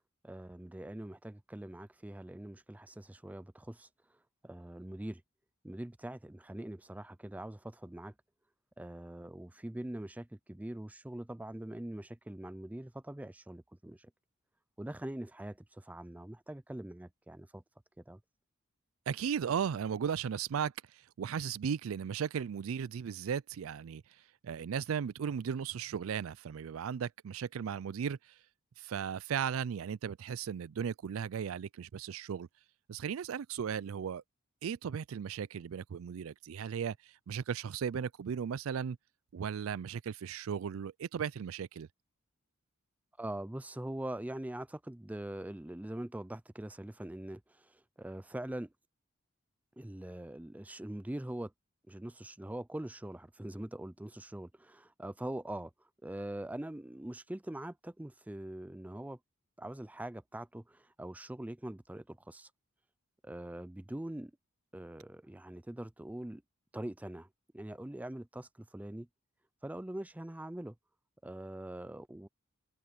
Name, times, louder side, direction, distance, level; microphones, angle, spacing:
voice 1, 0.2-3.9 4.4-5.2 5.6-8.1 8.8-14.1 14.8-17.6 18.0-18.2 43.2-48.7 49.8-51.5 51.9-55.7 56.0-59.2 59.6-62.5 63.2-64.3 64.7-66.4 66.7-67.3 67.5-69.1 69.6-70.7 71.2-72.3, right 1 dB, 5° right, 0.4 m, -43 dB
voice 2, 19.1-20.7 21.2-24.0 24.4-28.2 28.8-32.5 32.9-34.2 34.6-37.0 37.3-39.0 39.3-41.9, right 7 dB, 80° right, 0.4 m, -36 dB
head